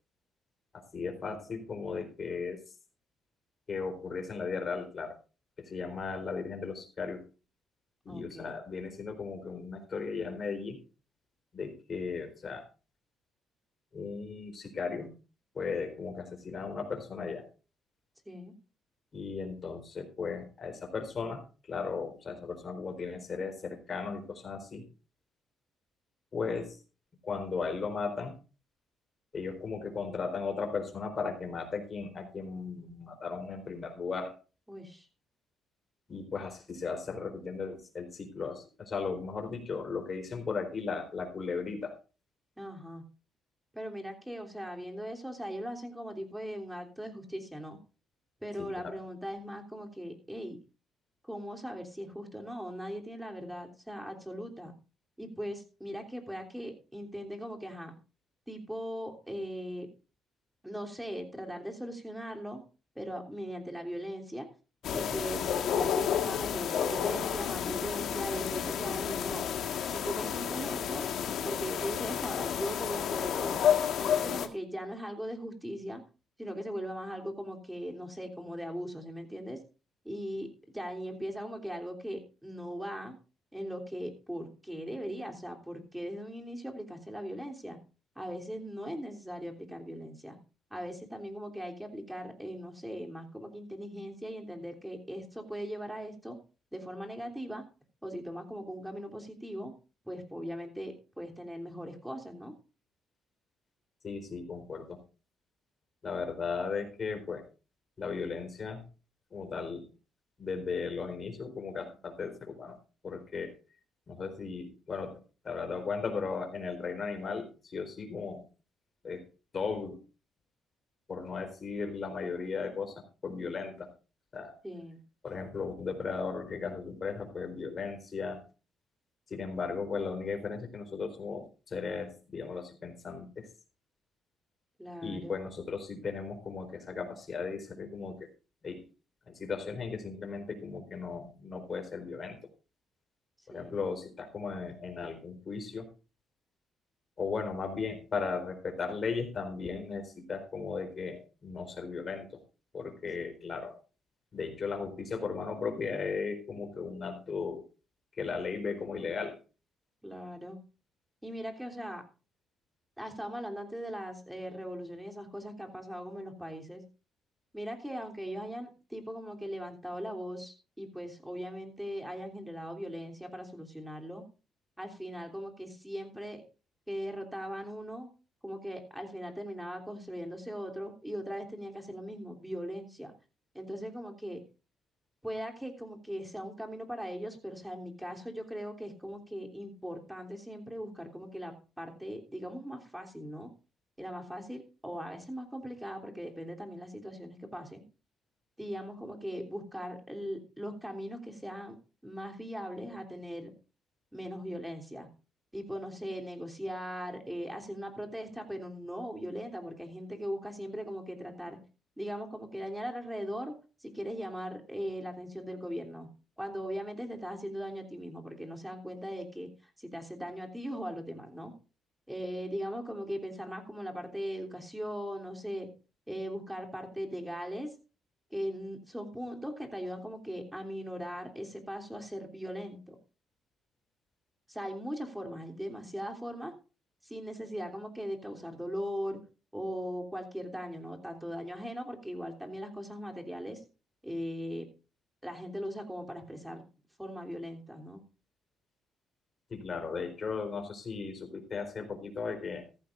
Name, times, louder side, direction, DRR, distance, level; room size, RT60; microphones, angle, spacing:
voice 1, 0.7-2.6 3.7-5.2 5.6-7.2 8.0-10.8 11.5-12.7 13.9-15.1 15.5-17.4 19.1-24.9 26.3-26.8 27.2-28.3 29.3-34.3 36.1-41.9 48.6-49.0 104.0-105.0 106.0-107.4 108.0-108.8 109.3-109.9 110.4-112.8 113.0-113.6 114.1-118.4 119.0-119.2 119.5-120.0 121.1-123.9 124.3-124.6 125.2-128.4 129.3-133.5 135.0-138.3 138.6-138.8 139.3-142.4 143.5-145.9 147.2-152.4 152.7-153.8 154.3-157.6 158.1-159.4 249.5-252.6, left 5 dB, 45° left, 5 dB, 4.0 m, -36 dB
voice 2, 8.1-8.6 18.2-18.5 34.7-35.1 42.6-43.0 43.7-47.8 48.4-50.6 51.2-54.7 55.2-57.9 58.5-59.9 60.6-62.6 62.9-64.5 64.9-69.5 69.9-71.0 71.4-73.6 74.0-76.0 76.4-79.6 80.0-83.2 83.5-87.8 88.1-90.4 90.7-96.4 96.7-97.6 98.0-99.7 100.0-102.5 124.6-125.0 134.8-135.4 143.5-143.8 160.0-160.6 161.2-162.0 163.0-166.8 167.5-174.2 174.8-176.4 176.9-178.1 178.4-183.1 183.5-184.4 185.2-193.5 194.0-197.8 198.6-201.7 202.0-203.5 204.1-205.1 205.5-211.6 212.0-216.1 216.4-219.5 219.8-221.5 222.1-225.7 226.1-227.7 228.3-233.0 234.5-236.5 237.0-239.2 239.5-243.6 244.0-244.7 245.2-246.6 247.0-248.0, equal, 5° right, 3 dB, 3.2 m, -39 dB
sound 1, 64.8-74.5, left 8 dB, 70° left, 1.6 m, -31 dB
14.5 x 14.5 x 2.6 m, 0.33 s
cardioid pair, 90°, 0 cm